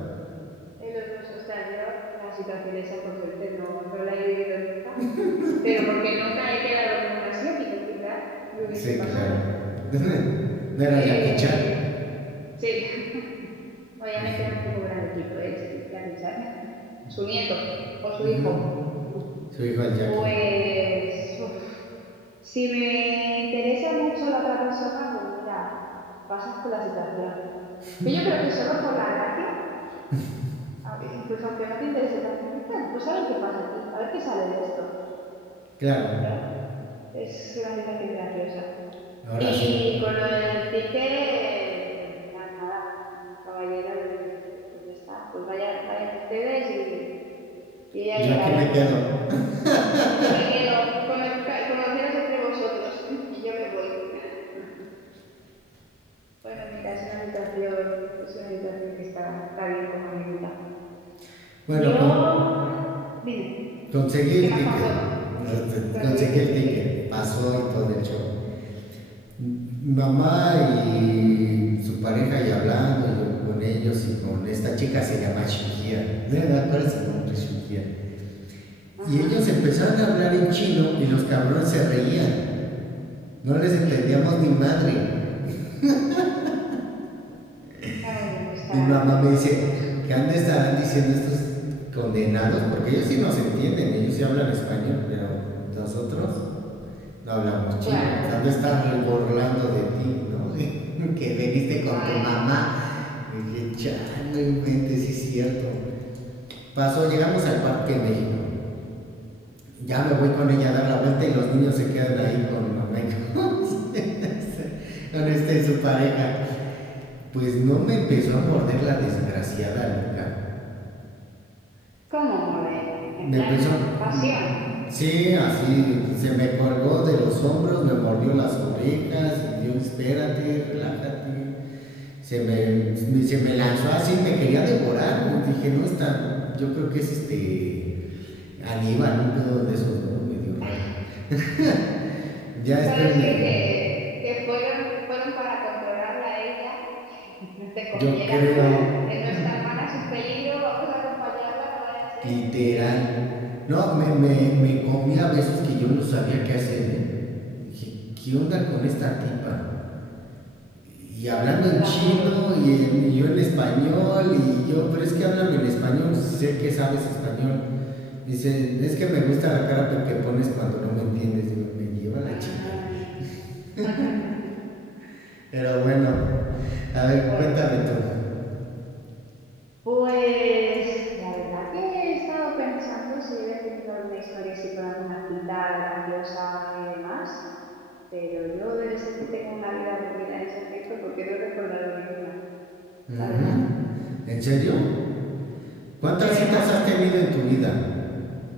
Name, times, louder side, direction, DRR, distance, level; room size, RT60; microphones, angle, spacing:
voice 1, 0.8-5.0 5.6-8.3 8.5-9.5 10.9-11.8 12.6-13.3 14.0-16.5 17.1-17.7 18.0-18.6 19.1-19.2 20.1-21.8 22.4-25.7 26.3-27.4 28.0-29.6 30.8-34.9 36.2-36.4 37.1-38.7 39.4-44.3 44.7-47.1 47.9-48.7 50.1-54.9 56.4-60.5 61.7-62.8 63.2-63.5 64.4-65.0 65.9-66.8 79.0-79.3 83.8-84.0 88.0-89.8 97.9-98.2 101.8-102.5 109.8-110.2 115.2-115.4 122.1-122.9 123.2-123.7 124.0-124.5 125.6-125.7 140.6-141.0 142.9-152.4 152.6-153.0 161.3-162.3 172.2-173.3 173.8-174.3 177.3-177.6 179.9-187.4 188.1-192.3 193.2-193.6 196.2-196.7, right 1 dB, 25° right, -5 dB, 0.6 m, -28 dB
voice 2, 4.9-5.8 8.7-9.4 9.7-10.3 10.8-11.6 14.2-14.5 17.0-17.1 18.2-18.6 19.6-20.3 27.8-28.1 30.1-30.3 35.8-36.2 39.2-39.7 48.2-50.3 56.5-56.9 61.2-62.1 63.9-64.8 65.3-66.8 67.1-68.3 68.6-68.8 69.4-77.8 78.5-78.6 79.0-82.3 83.4-85.0 85.4-86.6 87.8-88.4 88.7-91.5 91.9-96.4 97.2-100.7 101.0-105.8 106.8-108.5 109.7-116.9 117.3-120.3 123.2-123.8 124.1-143.4 147.9-148.9 149.3-149.5 152.2-153.2 153.7-157.0 157.6-157.9 158.2-159.6 160.9-167.6 168.3-173.4 173.8-174.1 175.0-176.2 176.5-178.1 178.3-178.7 193.1-193.6 194.3-194.9 196.0-197.8, right 1 dB, 50° right, -3 dB, 1.2 m, -22 dB
10.0 x 3.7 x 5.4 m, 2.8 s
head